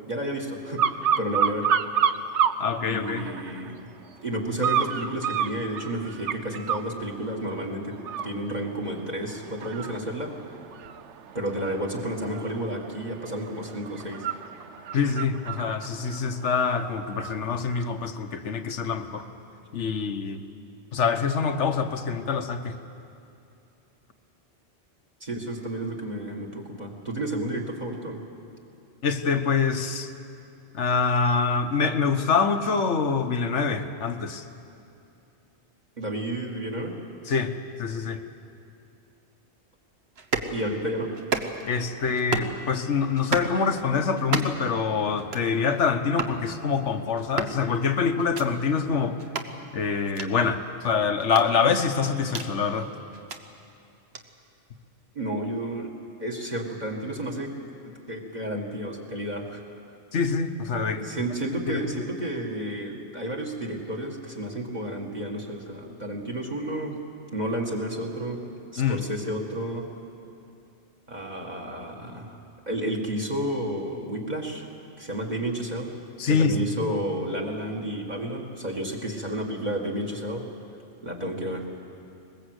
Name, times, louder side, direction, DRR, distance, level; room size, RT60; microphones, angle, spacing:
voice 1, 0.1-1.7 2.8-3.9 4.2-10.3 11.3-14.4 25.2-28.2 36.0-37.0 40.5-41.1 55.2-55.9 56.2-57.5 57.8-59.6 61.0-67.0 67.3-68.4 68.7-69.9 71.1-72.4 72.7-74.7 75.0-75.9 76.3-80.5 81.0-81.6, right 1 dB, 40° right, 1 dB, 2.2 m, -31 dB
sound 1, 0.8-2.6 3.0-3.7 4.6-6.9 7.4-7.6 8.0-17.3 17.7-17.8, right 8 dB, 80° right, 1.0 m, -29 dB
voice 2, 2.6-3.3 14.9-19.2 19.7-20.4 20.9-22.8 29.0-30.1 30.7-34.4 37.3-37.5 37.8-38.2 41.6-49.2 49.7-52.9 60.1-61.0 61.7-62.1 68.8-69.0 76.2-76.8, left 5 dB, 80° left, 8 dB, 1.4 m, -25 dB
sound 2, 40.2-40.5 41.1-41.7 42.1-42.6 43.1-43.5 44.1-44.7 45.1-45.5 46.1-46.4 47.1-47.6 48.2-48.5 49.2-49.5 50.1-50.3 51.2-52.5 53.1-53.4 54.1-54.2, right 4 dB, 60° right, 1.4 m, -31 dB
21.5 x 20.0 x 8.0 m, 2.6 s
omnidirectional pair, 1.2 m